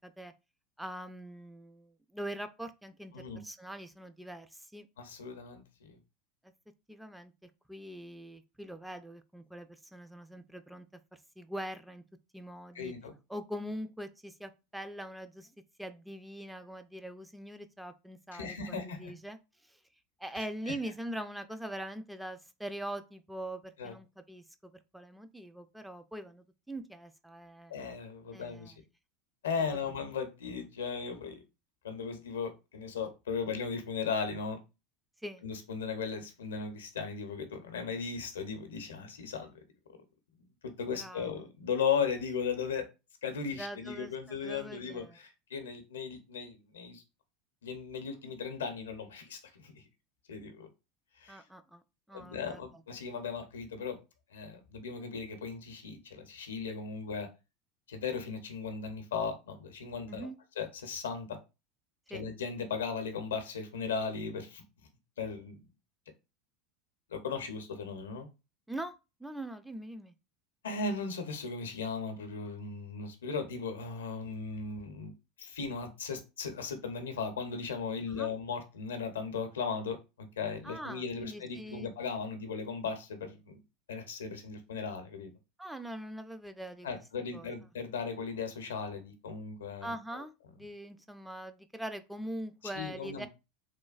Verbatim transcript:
uhm, dove i rapporti anche Mh. interpersonali sono diversi Assolutamente sì. effettivamente qui qui lo vedo che comunque le persone sono sempre pronte a farsi guerra in tutti i modi, Capito? o comunque ci si appella a una giustizia divina, come a dire: "'O Signore ci a pensare", come si dice. E e lì mi sembra una cosa veramente da stereotipo, perché non Cer capisco per quale motivo, però poi vanno tutti in chiesa e Eh, va bene e così. e Eh, va no, ma così. infatti cioè io poi quando questi tipo, che ne so, proprio parliamo di funerali, no, Sì. quando spuntano quelle spuntano cristiani tipo che tu non hai mai visto, tipo dici: "Ah sì, salve", dico, tutto Bravo. questo dolore, dico, da dove Da scaturisce? Dico, dove sta da considerando dove tipo viene? che nei nei nei nei s ne negli ultimi trent anni non l'ho mai vista, quindi cioè tipo Ah, ah, ah. No, Vabbè, vabbè, ma vabbè. ma sì, vabbè, ma ho capito, però, ehm, dobbiamo capire che poi in Sicil cioè la Sicilia comunque cioè è vero fino a cinquant anni fa, no dai cinquanta no, Mh-mh. cioè sessanta, cioè Sì. la gente pagava le comparse ai funerali per f per cioè lo conosci questo fenomeno, no? No, no, no, no, dimmi, dimmi. Eh, non so adesso come si chiama proprio, mhmm, non s però tipo, uhm, fino a ses se a settanta anni fa, quando diciamo il Ah-ah. morto non era tanto acclamato, okay, le Ah, famiglie delle quindi persone ricche comunque si pagavano tipo le comparse per mhmm, per essere presenti al funerale, capito? Ah no, non avevo idea di Eh, questa per ri per cosa. per dare quell'idea sociale di comunque Ah-ah, di insomma di creare Sì, comunque l'idea comunque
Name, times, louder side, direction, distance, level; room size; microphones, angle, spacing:
voice 1, 0.0-0.3 0.8-4.9 6.9-10.9 11.1-12.0 12.3-12.9 13.3-15.5 15.8-19.4 19.7-19.8 20.2-27.7 28.3-28.7 35.2-35.4 40.9-41.3 43.6-45.2 51.3-51.8 52.1-52.6 60.1-60.4 62.1-62.2 68.7-68.9 69.2-70.1 78.1-78.3 80.6-81.9 85.6-86.9 87.3-87.5 89.8-93.3, right 1 dB, 5° right, 0.3 m, -43 dB
voice 2, 5.0-6.0 12.7-13.1 18.3-19.1 20.7-20.8 23.8-23.9 27.7-28.7 29.4-31.4 31.8-34.6 35.4-39.6 40.8-42.9 43.2-47.0 47.6-49.7 50.3-50.7 51.2-51.4 52.1-54.0 54.3-57.3 57.9-60.3 60.6-61.4 62.1-64.6 65.2-65.6 67.1-68.3 70.6-75.1 75.4-83.6 83.9-85.3 86.8-89.9 92.7-93.3, left 5 dB, 85° left, 0.6 m, -37 dB
3.1 x 2.2 x 2.3 m
hypercardioid pair, 85°, 0 cm